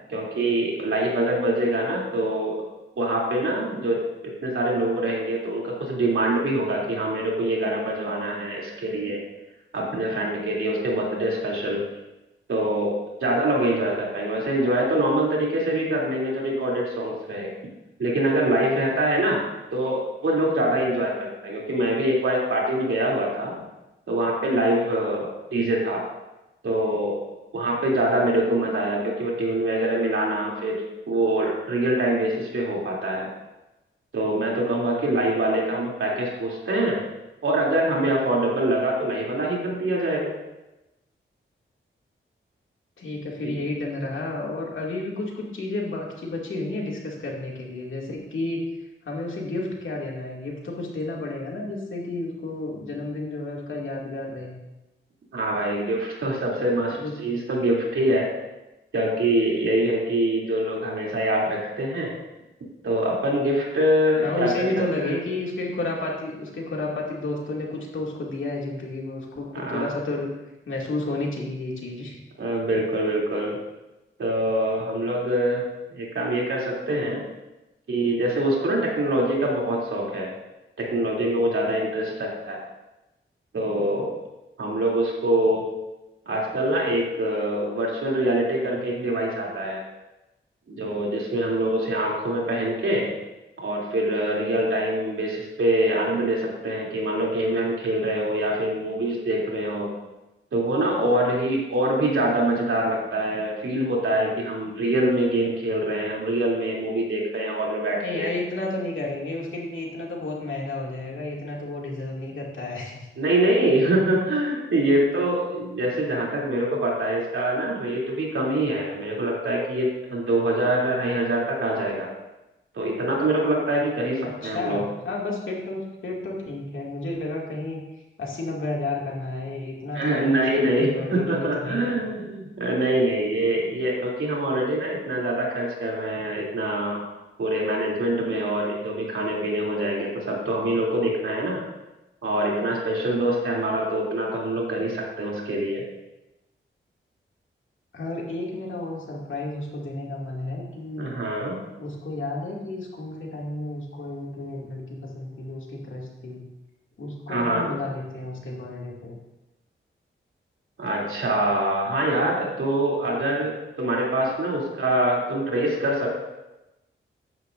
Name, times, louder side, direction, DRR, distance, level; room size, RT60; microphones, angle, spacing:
voice 1, 0.1-2.5 3.0-4.0 4.4-9.2 9.7-11.8 12.5-17.5 18.0-19.4 19.7-23.5 24.1-26.0 26.6-27.2 27.5-30.8 31.1-33.3 34.1-37.0 37.4-40.3 55.3-58.3 58.9-62.1 62.8-64.7 65.0-65.1 69.5-69.9 72.4-73.6 74.2-75.6 75.9-77.2 77.9-80.3 80.8-82.6 83.5-84.1 84.6-85.7 86.3-89.8 90.7-93.1 93.6-99.9 100.5-108.3 113.2-122.1 122.7-124.8 129.9-137.0 137.4-141.6 142.2-145.8 151.0-151.6 157.3-157.7 160.8-166.1, right 1 dB, 75° right, -3 dB, 3.0 m, -24 dB
voice 2, 43.0-48.6 49.0-54.6 56.9-57.1 64.2-70.3 70.7-72.2 108.0-113.1 124.2-127.8 128.2-131.9 147.9-151.1 151.8-156.4 157.0-159.2, left 2 dB, 70° left, -2 dB, 2.4 m, -31 dB
14.0 x 9.6 x 2.6 m, 0.98 s
wide cardioid pair, 165°, 21 cm